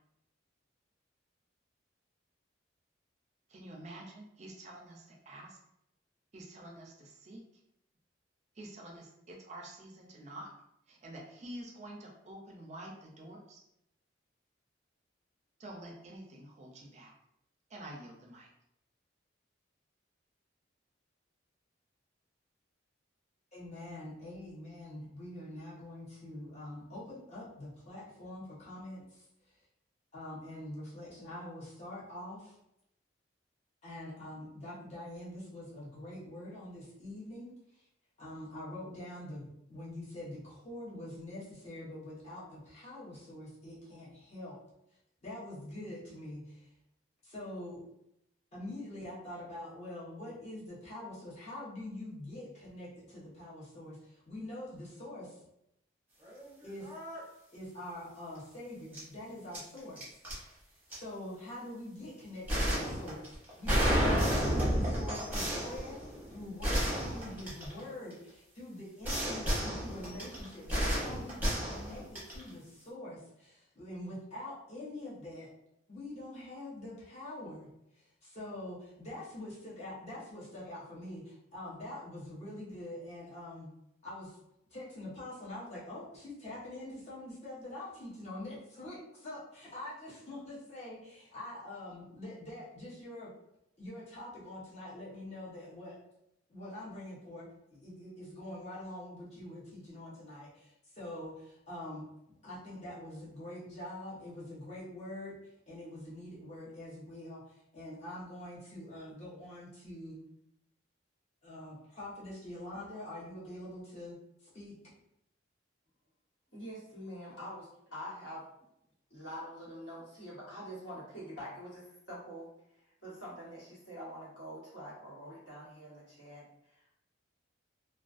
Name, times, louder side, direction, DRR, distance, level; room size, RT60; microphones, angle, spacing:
voice 1, 3.5-5.6 6.3-7.4 8.5-10.5 10.9-13.6 15.6-17.1 17.7-18.5, right 1 dB, 35° right, 0 dB, 0.4 m, -48 dB
voice 2, 23.5-29.2 30.1-32.5 33.8-37.5 38.2-44.6 45.2-46.7 47.2-47.8 48.5-55.4 56.6-56.9 57.5-60.2 60.9-63.3 63.6-75.5 75.9-77.7 77.9-83.7 84.0-84.4 84.7-93.3 93.8-96.0 96.5-102.1 102.4-105.4 105.7-110.2 111.4-114.8, left 1 dB, 35° left, -8 dB, 0.8 m, -45 dB
sound 1, 56.2-56.5 56.8-57.2 58.9-59.0 59.5-60.4 60.9-61.0 62.5-68.1 69.0-72.5, equal, 10° right, 0.7 m, -31 dB
voice 3, 116.5-118.4 119.1-122.5 123.0-126.4 126.7-126.8, equal, 70° left, -9 dB, 1.4 m, -45 dB
2.3 x 2.2 x 2.4 m, 0.79 s
head